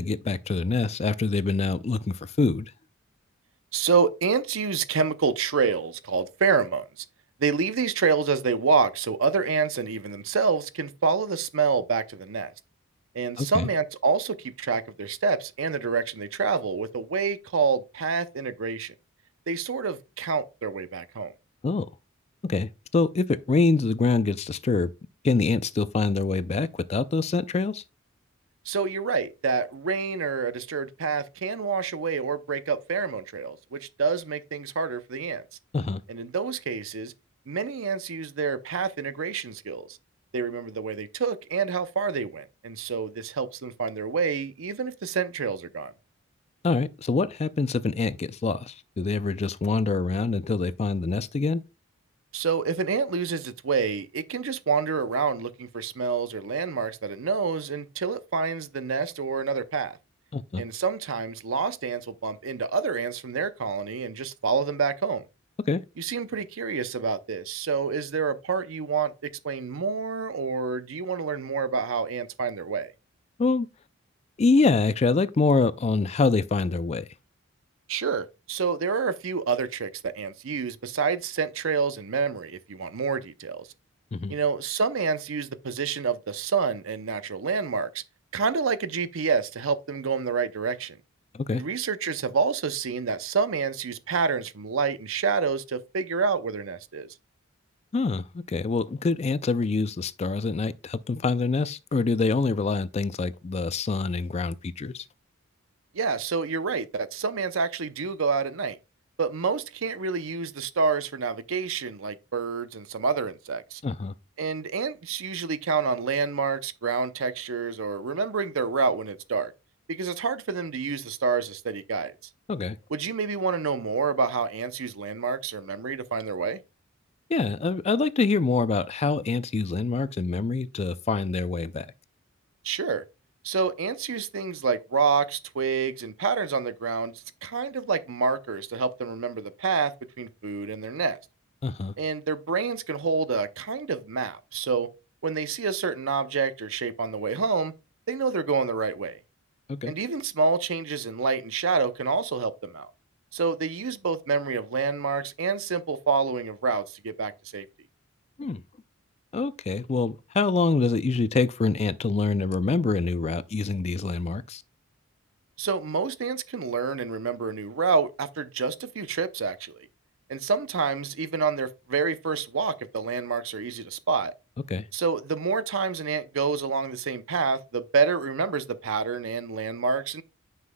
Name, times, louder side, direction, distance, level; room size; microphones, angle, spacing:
voice 1, 0.0-2.7 13.4-13.7 21.6-21.9 22.4-24.9 25.2-27.8 35.7-36.0 46.6-51.6 60.3-60.6 65.7-65.8 73.4-73.7 74.4-77.1 84.1-84.3 91.3-91.6 97.9-105.0 113.8-114.1 122.5-122.8 127.3-131.9 141.6-141.9 149.7-149.9 158.4-158.6 159.3-164.6 174.7-174.8, left 3 dB, 30° left, 0.3 m, -25 dB
voice 2, 3.7-6.9 7.4-12.5 13.1-18.9 19.5-21.3 28.7-35.4 36.1-37.1 37.5-39.9 40.3-45.9 52.3-60.0 60.6-65.2 66.0-72.9 77.9-83.7 84.3-88.0 88.3-91.0 91.5-97.1 105.9-108.8 109.2-113.8 114.4-119.5 119.9-122.1 122.9-126.6 132.6-133.0 133.4-141.2 142.0-144.9 145.2-147.7 148.1-149.2 149.8-152.9 153.3-157.7 165.6-169.7 170.3-174.3 174.9-180.2, right 5 dB, 75° right, 0.6 m, -27 dB
9.5 x 5.6 x 2.2 m
head